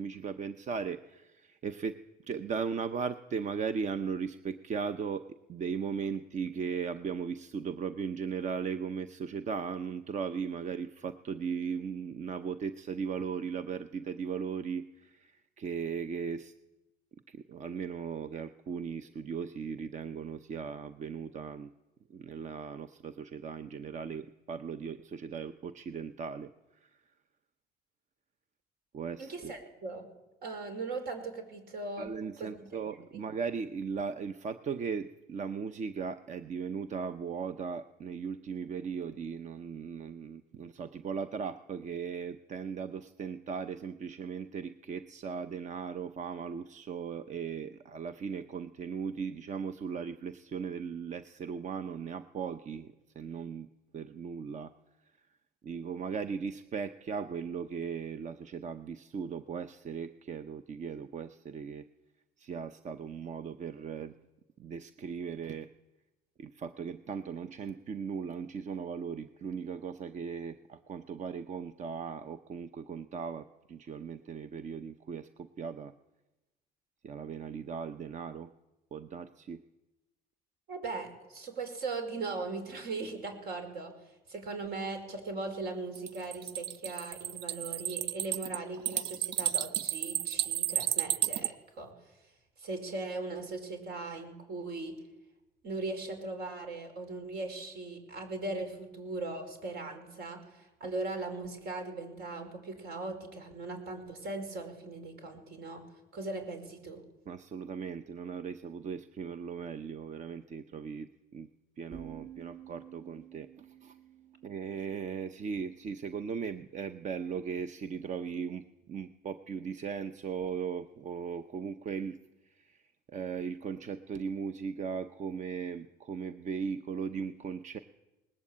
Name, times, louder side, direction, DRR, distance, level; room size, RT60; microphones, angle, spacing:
voice 1, 0.0-16.5 17.3-21.7 22.1-27.0 28.9-29.5 32.0-54.7 55.6-61.9 62.4-64.2 64.6-65.7 66.4-75.9 77.0-78.5 78.9-79.6 107.3-111.5 111.8-114.0 114.4-122.8 123.1-127.8, right 6 dB, 45° right, 11 dB, 0.8 m, -38 dB
voice 2, 29.2-30.1 30.4-32.1 32.4-33.2 80.7-83.9 84.3-91.9 92.6-95.0 95.6-105.8 106.1-107.0, right 3 dB, 70° right, 7 dB, 5.2 m, -39 dB
sound 1, 86.0-91.5, right 11 dB, 90° right, 0.8 m, -32 dB
sound 2, 111.9-115.8, right 9 dB, 10° right, 0.8 m, -51 dB
20.5 x 20.0 x 8.7 m, 1.0 s
cardioid pair, 110°, 17 cm